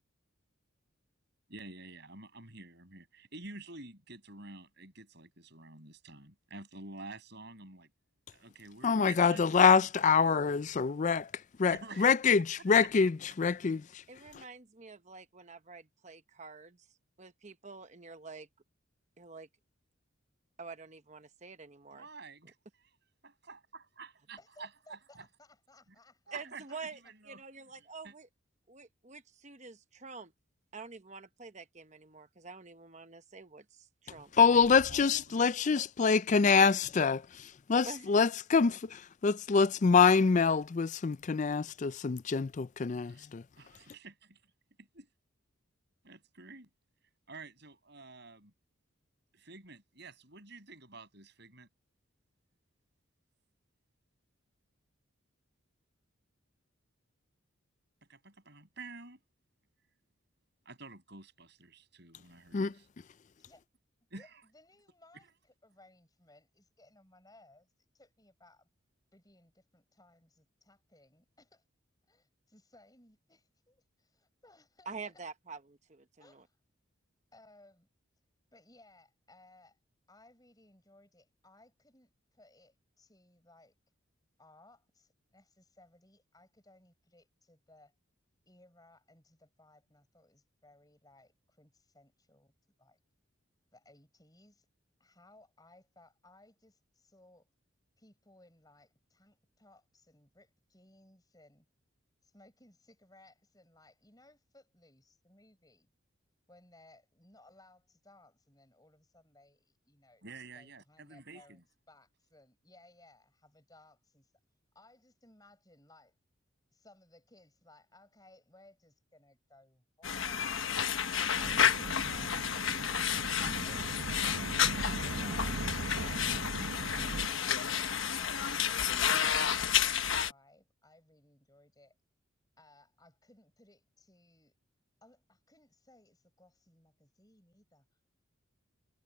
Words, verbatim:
Yeah, yeah, yeah. I'm I'm here. I'm here. It usually gets around. It gets like this around this time. After the last song, I'm like, okay. Oh my god, the last hour is a wreck, wreck, wreckage, wreckage, wreckage. It reminds me of like whenever I'd play cards with people, and you're like, you're like, oh, I don't even want to say it anymore. Why? It's what you know. You're like, oh, which, which, which suit is Trump? I don't even want to play that game anymore because I don't even want to say what's Trump. Oh well, let's just let's just play canasta. Let's let's come let's let's mind meld with some canasta, some gentle canasta. That's great. All right, so um, Figment. Yes, what did you think about this, Figment? I thought of Ghostbusters too when I heard this. The new mic arrangement is getting on my nerves. It took me about a billion different times of tapping to say anything. I have that problem too. It's annoying. Um, but yeah, uh, I really enjoyed it. I couldn't put it to like art necessarily. I could only put it to the era and to the vibe, and I thought it was very like quintessential to like the eighties. How I felt, I just saw people in like tank tops and ripped jeans and smoking cigarettes and like, you know, Footloose, the movie, when they're not allowed to dance and then all of a sudden they, you know, yeah, yeah, yeah, Kevin Bacon backs and yeah, yeah, have a dance and stuff. I just imagine like some of the kids like, okay, we're just gonna go. I really enjoyed it. Uh, I couldn't put it to. I, I couldn't say it's a glossy magazine either.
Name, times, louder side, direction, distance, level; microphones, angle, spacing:
voice 1, 1.5-7.9 8.3-9.9 10.2-10.3 11.7-12.9 21.9-22.6 23.2-25.3 26.3-27.4 27.8-28.1 34.9-35.5 43.0-43.3 43.6-44.5 44.8-45.1 46.0-46.7 47.3-48.5 49.3-51.7 58.1-59.2 60.7-62.9 64.1-64.4 110.2-111.6, right 3 dB, 55° right, 7.4 m, -50 dB
voice 2, 8.8-11.3 11.6-13.8 34.4-37.2 37.7-43.4 62.5-62.7, left 5 dB, 35° left, 0.4 m, -25 dB
voice 3, 14.1-16.8 17.2-18.5 19.2-19.5 20.6-22.1 26.3-27.0 27.2-28.3 28.7-30.3 30.7-34.3 37.8-38.1 38.7-38.8 74.9-76.4, right 4 dB, 35° right, 1.0 m, -47 dB
voice 4, 24.4-26.4 63.4-63.6 64.2-68.7 69.1-71.6 72.1-75.2 76.2-76.6 77.3-77.9 78.5-79.8 80.1-83.7 84.4-87.9 88.4-92.5 92.8-93.0 93.7-94.7 95.0-97.5 98.0-101.7 102.2-105.9 106.5-110.2 110.5-114.3 114.7-116.1 116.7-122.8 126.9-131.9 132.6-134.5 135.0-137.9, left 2 dB, 20° left, 6.9 m, -62 dB
sound 1, 120.0-130.3, left 8 dB, 70° left, 1.2 m, -31 dB
sound 2, 121.4-127.3, right 2 dB, 85° right, 1.1 m, -39 dB
head